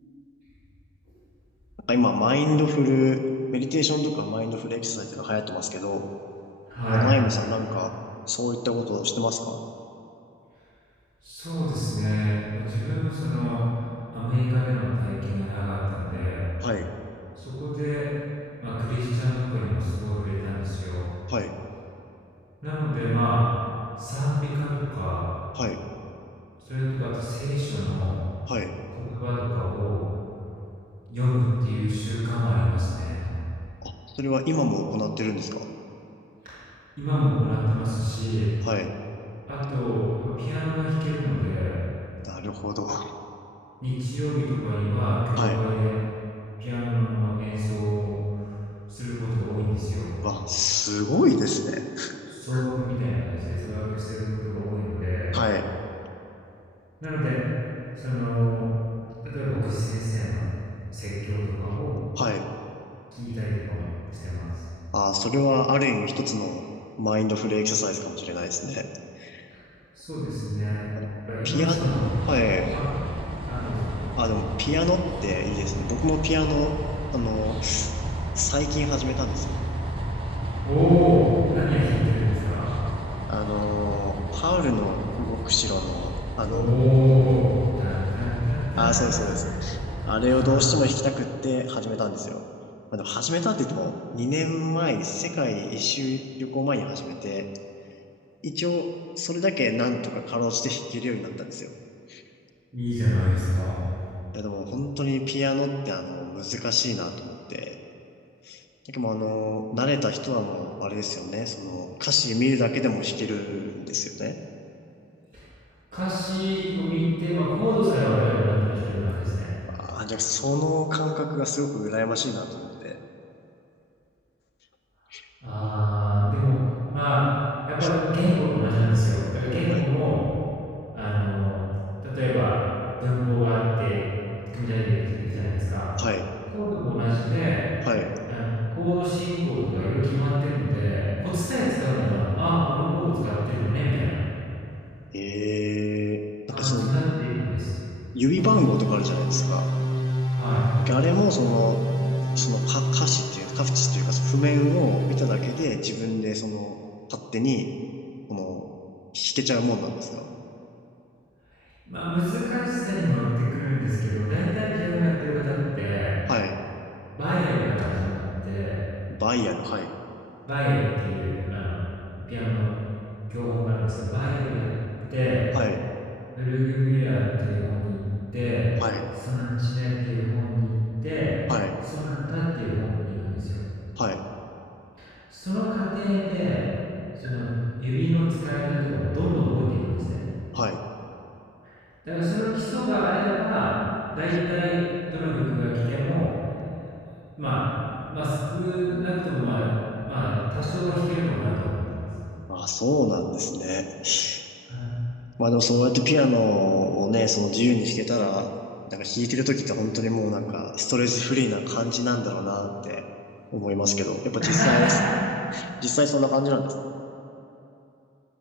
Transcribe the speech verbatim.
なんか今、マインドフル、メディテーションとかマインドフルエクササイズが流行ってますけど、あの、はい。アイムさんなんか、そういったことをしてますか？そうですね。まあ、自分もその、アメリカでの体験が長かったので、はい、そこで、まあ、クリスチャンとかにもすごい触れたんですよ。はい、なので、まあ、賛美歌とか、はい、それとかあと聖書のはい。言葉とかを読むっていう習慣はありますね。あ、それは今も行ってるんですか？今も行ってますし、はい。あと、やっぱピアノが弾けるので、なるほど。日曜日とかには教はい。会でピアノの演奏もすることが多いんですよ。わ、すごいですね。総額みたいな形で座学してることが多いので、はい、なので、その、例えば牧師先生の説教とかをはい。聞いたりとかもしてます。あ、それはある意味一つのマインドフルエクササイズかもしれないですね。そうですね。やっあの、ぱり今ピア、その、はい。はあ、どうぞ。あ、でも、ピアノっていいですね。僕もピアノ、あの、最近始めたんですよ。おお、何を弾いてるんですか？あの、ハウルの動く城の、あおの、お、タンタンタンタあ、そうです、そうでン。す。あれをどうしても弾きたくって始めたんですよ。まあ、でも始めたって言っても、にねんまえに世界一周旅行前に始めて、一応、それだけなんとかかろうじて弾けるようになったんですよ。いいじゃないですか。いや、でも本当にピアノってあの、難しいなと思って。でもあの、慣れた人はもう、あれですよね。その、歌詞見るだけでも弾けるんですよね。歌詞を見て、まあ、コードさえ分かれば何でも弾ける感じですね。あ、じゃあその感覚がすごく羨ましいなと思って。ああ、でも、まあ、やっぱ言語と同じなんですよ。だから言はい。語も、あの、例えば文法があって、組み立てていくじゃないですか。はい。コードも同じで、はい。あの、コード進行とかがいろいろ決まってるので、コツさえ使うなら、あ、このコード使ってるのね、みたいなえー、なんか感じその、になっていくんです。指番号とかあるじゃないですか。はい。あれもその、その歌歌詞っていう、歌詞っていうか、譜面を見ただけで自分でその、勝手に、この、弾けちゃうもんなんですか？まあ、難しさにもよってくるんですけど、大体ピアノやってる方って、はい。バイエルから始まって、バイアル、はい。バイエルっていうあのピアノの教本があるんですけど、バイエルやって、はい。ブルグミュラーっていう方に行って、はい。サンチネっていう方に行って、はい。ソナタっていう方に行くんですよ。はい。その過程で、その指の使い方とかもどんどん覚えていくんですね。はい。だからその基礎があれば、だいたいどの曲が来ても、まあ、まあ少なくともまあ、まあ多少は弾けるのかなと思ってます。あ、そうなんですね。はい。まあでもそうやってピアノをね、その自由に弾けたら、なんか弾いてる時って本当にもうなんかストレスフリーな感じなんだろうなって思いますけど、やっぱ実際、実際そんな感じなんですか？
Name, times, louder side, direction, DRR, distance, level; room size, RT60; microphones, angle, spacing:
voice 1, 1.9-6.1 6.9-7.9 8.3-9.6 16.6-16.9 21.3-21.5 25.6-25.8 28.5-28.7 33.8-35.6 38.6-38.9 42.2-43.1 45.4-45.6 50.2-52.2 52.5-52.7 55.3-55.7 62.2-62.4 64.9-66.6 67.0-68.9 69.2-69.5 70.9-72.7 74.2-76.7 77.1-77.9 78.4-79.6 83.3-86.7 88.8-89.8 90.0-92.4 92.9-97.5 98.4-98.9 99.2-101.7 102.1-102.2 104.3-107.7 108.5-108.6 108.9-114.4 119.7-123.0 125.1-125.2 129.7-129.9 136.0-136.3 137.8-138.1 145.1-146.2 146.5-146.9 148.1-149.7 150.9-151.8 152.3-156.8 157.1-157.7 158.3-158.7 159.1-160.3 166.3-166.6 169.2-169.9 175.5-175.8 178.8-179.1 181.5-181.7 184.0-184.2 190.5-190.8 202.5-204.4 205.4-208.5 208.9-213.0 213.5-214.9 215.5-216.7, left 3 dB, 60° left, 7 dB, 0.7 m, -25 dB
voice 2, 6.7-7.1 11.2-13.6 14.1-16.4 17.4-18.1 18.6-21.0 22.6-23.4 24.0-25.2 26.7-28.2 28.9-30.1 31.1-33.2 36.4-36.6 37.0-38.5 39.5-41.8 43.8-45.9 46.6-48.6 48.9-50.1 52.3-55.3 57.0-57.4 58.0-58.7 59.2-60.4 60.9-62.0 63.1-63.9 64.2-64.6 69.9-70.9 71.2-72.0 72.7-72.8 73.4-74.0 80.6-82.7 86.5-89.1 90.3-90.6 102.7-103.8 115.3-115.4 115.9-119.5 125.4-130.2 130.9-131.7 132.0-132.6 133.0-134.0 134.5-135.9 136.5-137.6 138.2-144.2 146.5-147.7 150.3-150.7 161.9-166.1 167.1-168.8 170.5-171.8 172.3-172.7 173.3-174.7 175.1-175.4 176.4-178.0 178.3-178.6 179.2-180.7 181.0-181.3 181.8-183.6 185.0-186.6 187.1-187.5 187.8-190.2 191.6-191.7 192.0-193.7 194.0-194.8 195.1-196.3 197.4-199.7 200.1-202.0 204.7-204.9 214.4-215.1, equal, 50° right, -10 dB, 3.2 m, -25 dB
sound 1, 71.8-90.4, right 1 dB, 30° right, 1.0 m, -31 dB
sound 2, 148.4-155.6, equal, 25° left, 0.7 m, -25 dB
12.5 x 8.7 x 6.7 m, 2.8 s
head